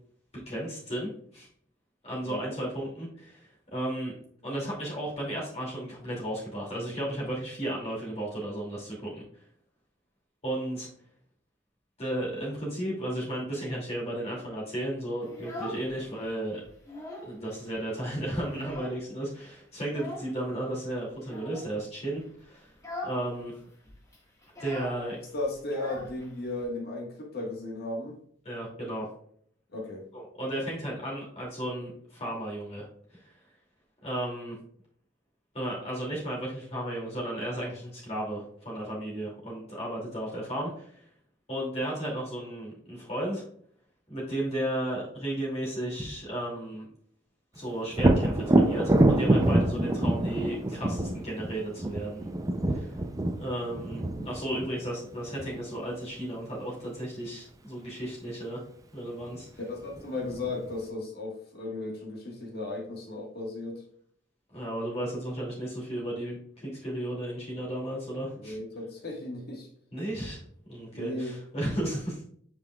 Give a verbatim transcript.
begrenzt sind an so ein, zwei Punkten. Ähm, und das hat mich auch beim ersten Mal schon komplett rausgebracht. Also ich glaube, ich habe wirklich vier Anläufe gebraucht oder so, um das zu gucken. Und de, im Prinzip, also ich meine, ein bisschen kann ich dir über den Anfang erzählen, so juckt dich eh nicht, weil das ist ja der Teil, der am langweiligsten ist. Es fängt im Prinzip damit an, dass der Protagonist, der ist Chin, ähm, der... Ist das der, den wir in dem einen Clip da gesehen haben? Ja, genau. Okay. Und er fängt halt an als so ein Farmerjunge. Ähm, also nicht mal wirklich ein Farmerjunge, sondern er ist eigentlich ein Sklave von der Familie und arbeitet da auf der Farm. Und der hat halt noch so einen, einen Freund, mit dem der regelmäßig ähm, so Schwertkämpfe trainiert. Und die haben halt beide so den Traum, die krassesten Generäle zu werden. Ähm, Achso, übrigens, das, das Setting ist so altes China und hat auch tatsächlich so geschichtliche Relevanz. Ja, das hast du mal gesagt, dass das auf irgendwelchen geschichtlichen Ereignissen auch basiert. Ja, aber du weißt jetzt wahrscheinlich nicht so viel über die Kriegsperiode in China damals, oder? Nee, tatsächlich nicht. Nicht? Okay. Nee.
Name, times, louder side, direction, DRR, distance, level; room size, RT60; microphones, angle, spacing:
voice 1, 0.3-1.5 2.0-4.1 4.4-9.2 10.4-10.9 12.0-16.6 17.2-22.7 23.0-23.5 24.6-25.2 28.4-29.1 30.1-32.9 33.1-33.2 34.0-34.6 35.5-41.0 41.5-43.5 44.1-46.9 47.5-52.2 52.7-52.9 53.4-58.6 58.9-59.5 64.5-68.6 69.9-70.4 70.7-72.2, right 1 dB, 35° left, -4 dB, 2.6 m, -34 dB
voice 2, 2.2-2.6 15.9-16.1 25.3-28.2 29.7-30.0 49.7-50.0 59.7-63.8 68.4-69.7 70.9-71.4, left 2 dB, 55° left, -1 dB, 1.6 m, -35 dB
Child speech kid speaking, 15.2-16.3 16.6-17.4 17.7-17.8 18.1-19.2 19.8-20.3 21.2-21.7 22.1-22.3 22.7-23.3 23.5-23.6 23.8-26.6, left 1 dB, 15° left, 1.7 m, -41 dB
Thunder, 47.9-55.6 59.3-59.4 59.8-60.7, right 1 dB, 15° right, 0.5 m, -26 dB
9.1 x 5.0 x 2.3 m, 0.63 s
head